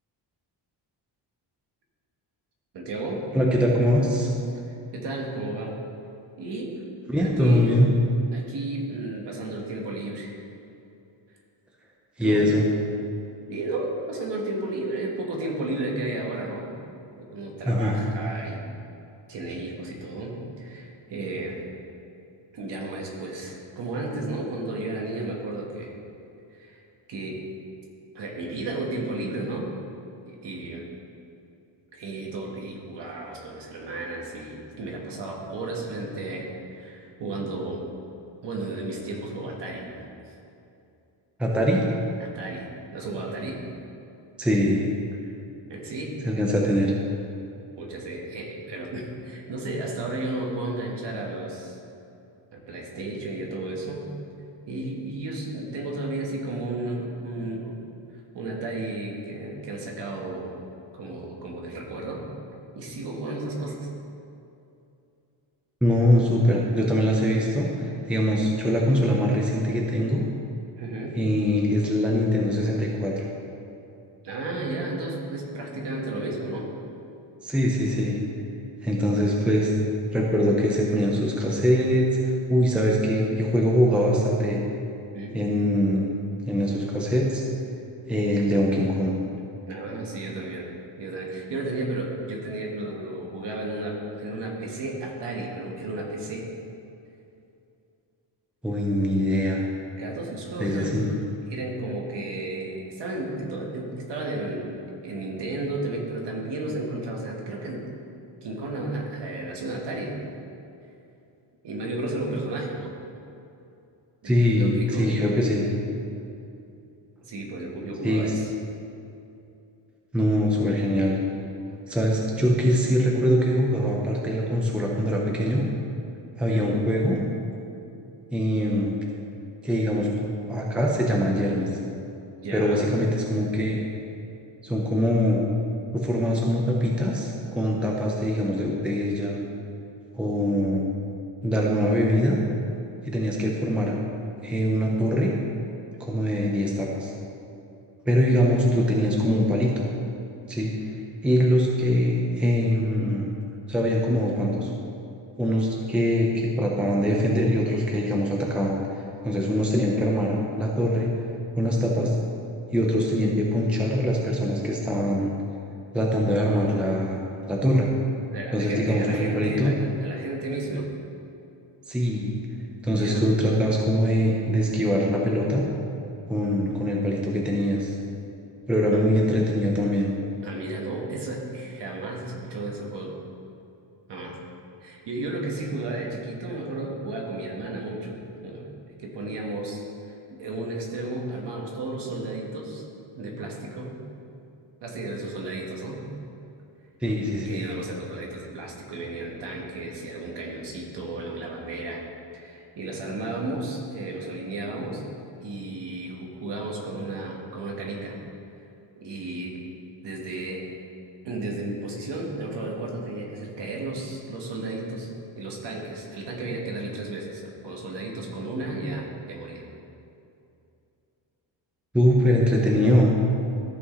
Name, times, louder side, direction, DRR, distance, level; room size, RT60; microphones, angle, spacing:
voice 1, 2.7-3.2 4.9-5.7 6.4-6.8 7.2-7.8 8.3-10.3 12.2-12.4 13.5-16.7 17.2-18.6 19.3-21.6 22.5-25.9 26.5-26.8 27.1-27.4 28.1-29.7 30.3-30.9 31.9-37.9 38.4-40.3 42.2-43.6 45.2-45.3 45.7-46.2 47.8-51.8 52.5-54.1 54.7-57.7 58.3-60.6 60.9-62.2 62.7-63.9 68.2-68.3 70.8-71.2 74.2-76.7 85.1-85.4 89.7-90.7 91.0-96.5 100.0-101.0 101.5-107.9 108.4-110.2 111.6-112.9 114.2-115.1 117.2-118.5 121.9-122.0 126.5-126.8 132.4-132.9 168.3-170.9 172.9-173.2 178.9-179.0 180.4-183.1 184.1-184.4 184.8-188.7 189.0-192.8 193.1-194.0 194.8-196.0 197.4-202.0 202.3-205.0 205.4-208.2 209.0-209.6 210.0-210.6 211.2-219.6, right 2 dB, 60° right, -1 dB, 1.5 m, -33 dB
voice 2, 3.3-4.3 7.1-7.9 12.2-12.6 17.7-18.0 41.4-41.8 44.4-44.9 46.2-46.9 65.8-70.2 71.2-73.2 77.4-78.2 78.8-79.7 80.1-84.6 85.3-86.1 86.5-87.4 88.1-89.1 98.6-99.6 100.6-101.1 114.2-115.7 118.0-118.3 120.1-121.2 121.9-125.6 126.4-127.2 128.3-129.0 129.6-131.7 132.5-133.8 134.6-135.5 135.9-139.4 140.2-140.9 141.4-142.4 143.0-144.0 144.4-145.3 146.0-147.1 148.1-149.9 150.5-150.7 151.2-153.3 153.7-154.7 155.4-161.1 161.6-162.1 162.7-165.3 165.9-167.2 167.5-167.9 168.5-169.7 171.9-172.3 172.8-175.7 176.3-177.9 178.7-180.1 197.0-197.7 221.9-223.1, equal, ahead, -2 dB, 0.7 m, -23 dB
14.0 x 6.2 x 3.2 m, 2.6 s
cardioid pair, 170°, 48 cm